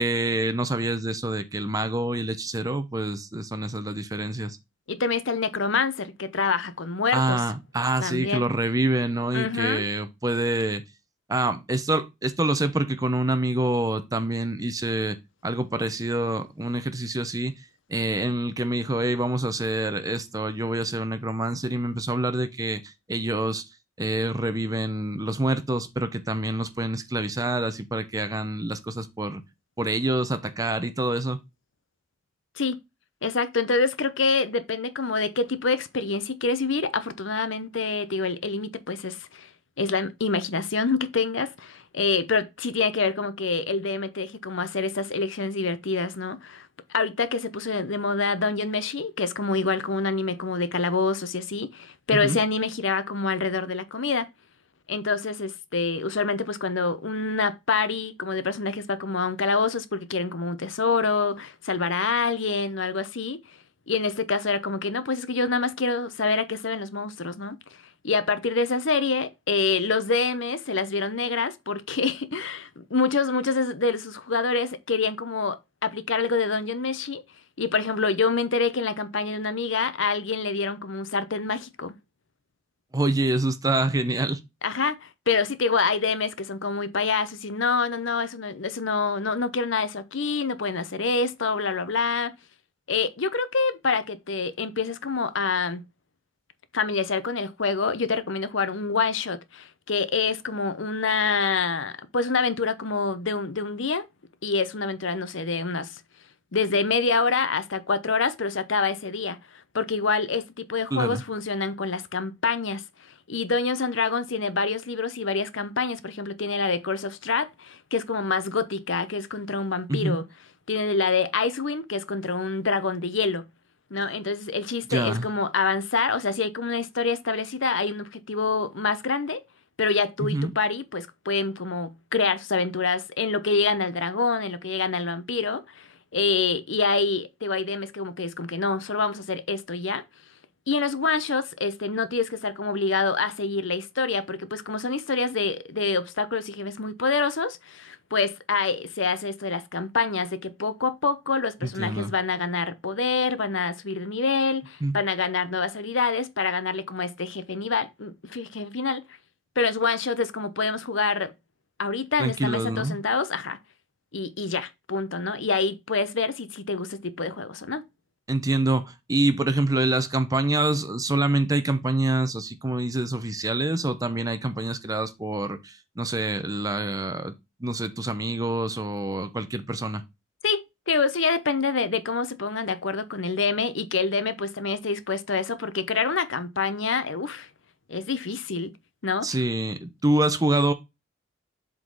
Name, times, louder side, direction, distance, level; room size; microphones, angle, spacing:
voice 1, 0.0-4.6 7.1-10.8 11.3-15.2 15.4-17.5 17.9-23.6 24.0-29.4 29.8-31.4 52.2-52.4 82.9-84.4 110.9-111.2 119.9-120.2 124.9-125.3 130.2-130.5 151.6-152.1 154.8-155.0 162.2-163.0 168.3-177.3 177.6-180.0 189.2-190.7, right 2 dB, 15° right, 0.7 m, -26 dB
voice 2, 4.9-7.4 8.0-8.5 9.3-9.8 32.6-32.8 33.2-39.5 39.8-46.7 46.9-54.3 54.9-63.4 63.9-67.6 68.0-75.6 75.8-77.2 77.6-81.9 84.6-92.3 92.9-95.8 96.7-104.1 104.4-106.0 106.5-109.4 109.7-112.8 113.3-120.2 120.7-123.4 123.9-129.4 129.8-140.0 140.7-159.0 159.6-161.3 161.8-163.6 164.1-167.8 180.4-187.5 187.9-188.7 189.0-189.4, left 4 dB, 70° left, 0.8 m, -26 dB
7.8 x 3.9 x 3.9 m
head